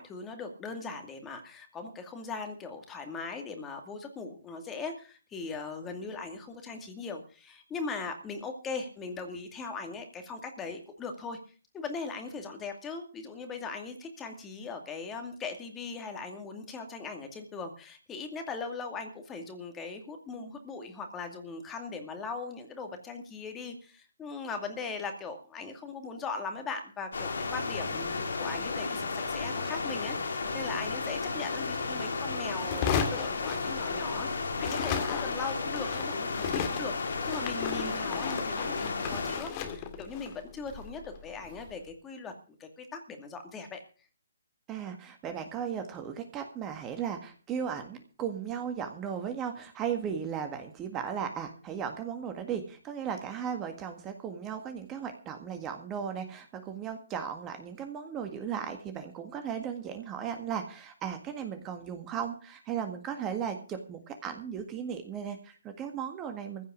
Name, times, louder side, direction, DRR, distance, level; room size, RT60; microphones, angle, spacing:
voice 1, 0.0-11.4 11.7-43.8, left 4 dB, 15° left, 5 dB, 2.3 m, -39 dB
sound 1, 27.1-39.4, left 4 dB, 75° left, 3.6 m, -33 dB
sound 2, 32.6-34.2 34.5-41.7, left 7 dB, 30° left, 2.1 m, -35 dB
voice 2, 44.7-66.7, right 8 dB, 20° right, 6 dB, 1.7 m, -36 dB
15.5 x 5.6 x 9.6 m, 0.37 s
hypercardioid pair, 145°, 0 cm